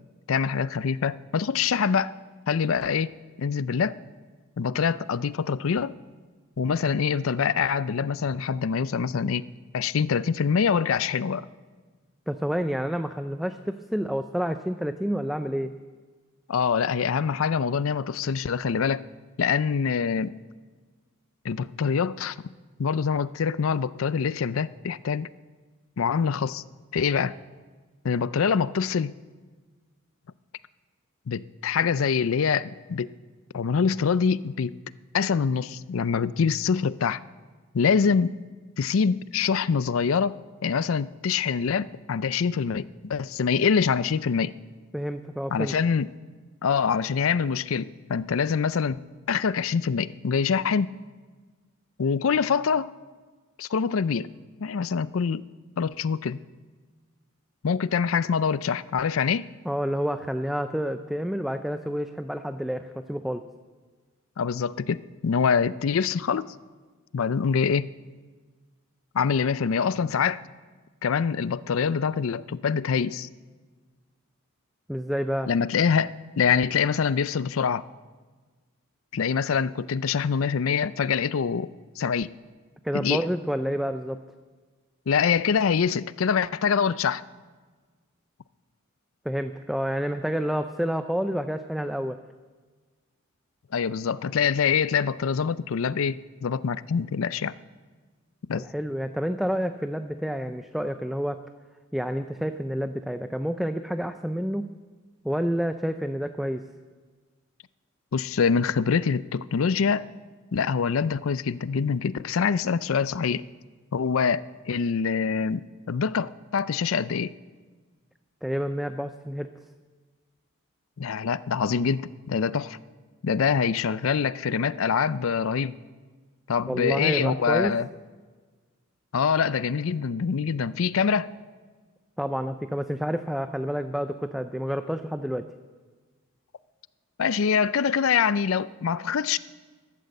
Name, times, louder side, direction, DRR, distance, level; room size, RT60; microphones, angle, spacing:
voice 1, 0.3-2.1 2.5-3.1 3.4-4.0 4.6-5.9 6.6-9.5 9.7-11.5 16.5-19.0 19.4-20.3 21.4-22.4 22.8-25.3 26.0-26.6 26.9-27.4 28.0-29.1 31.3-33.1 33.5-34.8 35.1-37.2 37.7-38.4 38.8-44.5 45.5-46.1 46.6-50.9 52.0-52.9 53.6-54.3 54.6-55.4 55.8-56.4 57.6-59.5 64.4-66.5 67.1-67.9 69.1-70.4 71.0-73.3 75.5-77.8 79.1-81.7 82.0-82.3 82.9-83.2 85.1-87.2 93.7-97.5 98.5-98.6 108.1-110.0 110.5-113.5 113.9-117.3 121.0-122.8 123.2-125.7 126.5-127.9 129.1-131.3 137.2-139.4, left 6 dB, 70° left, 17 dB, 0.4 m, -25 dB
voice 2, 12.3-15.7 44.9-45.7 59.7-63.4 74.9-75.5 82.8-84.2 89.3-92.2 98.5-101.4 101.9-104.7 105.2-106.6 118.4-119.5 126.7-127.7 132.2-135.5, equal, ahead, 8 dB, 0.4 m, -29 dB
13.5 x 12.0 x 7.7 m, 1.4 s
head